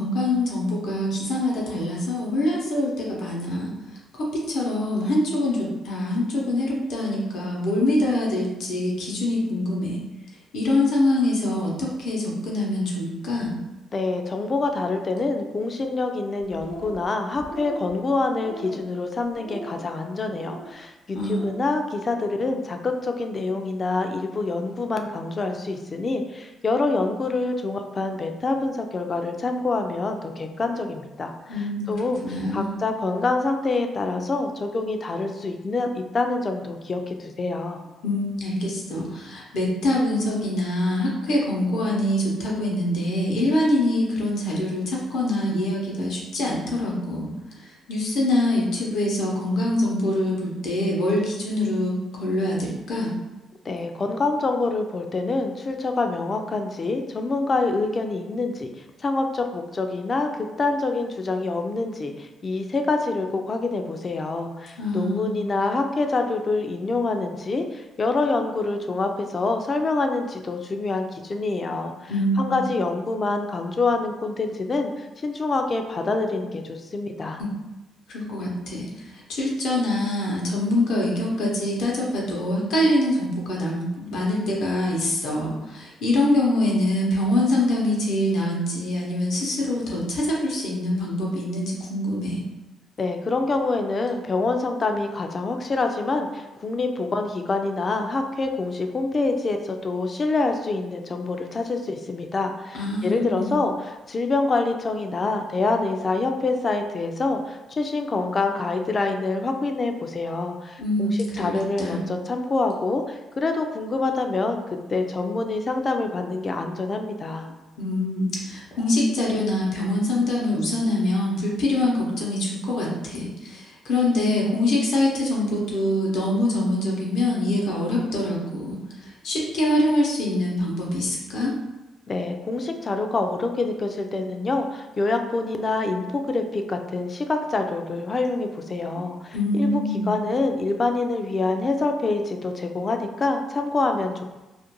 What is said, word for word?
건강 정보가 기사마다 달라서 혼란스러울 때가 많아. 커피처럼 한쪽은 좋다, 한쪽은 해롭다 하니까 뭘 믿어야 될지 기준이 궁금해. 이런 상황에서 어떻게 접근하면 좋을까? 네, 정보가 다를 때는 공신력 있는 연구나 학회 권고안을 기준으로 삼는 게 가장 안전해요. 아, 유튜브나 기사들은 자극적인 내용이나 일부 연구만 강조할 수 있으니 여러 연구를 종합한 메타 분석 결과를 참고하면 더 객관적입니다. 음, 또 그렇구나. 각자 건강 상태에 따라서 적용이 다를 수 있는, 있다는 점도 기억해 두세요. 음, 알겠어. 메타 분석이나 학회 권고안이 좋다고 했는데 일반인이 그런 자료를 찾거나 이해하기가 쉽지 않더라고. 뉴스나 유튜브에서 건강 정보를 볼 때 뭘 기준으로 걸러야 될까? 네, 건강 정보를 볼 때는 출처가 명확한지, 전문가의 의견이 있는지, 상업적 목적이나 극단적인 주장이 없는지 이 세 가지를 꼭 확인해 보세요. 아, 논문이나 학회 자료를 인용하는지, 여러 연구를 종합해서 설명하는지도 중요한 기준이에요. 한 가지 음, 연구만 강조하는 콘텐츠는 신중하게 받아들이는 게 좋습니다. 음, 그럴 것 같아. 출처나 전문가 의견까지 따져봐도 헷갈리는 정보가 남- 많을 때가 있어. 이런 경우에는 병원 상담이 제일 나은지 아니면 스스로 더 찾아볼 수 있는 방법이 있는지 궁금해. 네, 그런 경우에는 병원 상담이 가장 확실하지만 국립보건기관이나 학회 공식 홈페이지에서도 신뢰할 수 있는 정보를 찾을 수 있습니다. 예를 아, 들어서 질병관리청이나 대한의사협회 사이트에서 최신 건강 가이드라인을 확인해 보세요. 음, 공식 자료를 그래야겠다. 먼저 참고하고 그래도 궁금하다면 그때 전문의 상담을 받는 게 안전합니다. 음, 공식 자료나 병원 상담을 우선하면 불필요한 걱정이 줄 것 같아. 그런데 공식 사이트 정보도 너무 전문적이면 이해가 어렵더라고. 쉽게 활용할 수 있는 방법이 있을까? 네, 공식 자료가 어렵게 느껴질 때는요, 요약본이나 인포그래픽 같은 시각 자료를 활용해 보세요. 일부 음, 기관은 일반인을 위한 해설 페이지도 제공하니까 참고하면 좋습니다.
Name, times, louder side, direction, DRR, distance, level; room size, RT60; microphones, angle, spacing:
voice 1, 0.0-3.7 4.1-10.0 10.5-13.5 21.1-21.5 31.5-31.9 32.2-32.8 38.0-47.3 47.6-53.1 64.8-65.4 72.1-72.6 77.4-77.5 78.1-92.4 102.7-103.6 110.8-111.5 111.8-112.0 117.8-131.5 139.3-140.1, left 1 dB, 75° left, -3 dB, 0.7 m, -24 dB
voice 2, 13.9-37.8 53.7-58.7 59.0-72.1 72.4-77.4 93.0-114.6 114.9-117.5 132.1-144.2, left 3 dB, 35° left, 5 dB, 0.3 m, -26 dB
sound 1, 16.4-17.1 17.3-17.9 18.3-18.9 19.3-19.8 20.2-20.7 21.1-21.6, right 1 dB, 70° right, 0.5 m, -39 dB
2.4 x 2.2 x 2.8 m, 1.1 s
cardioid pair, 90°, 0 cm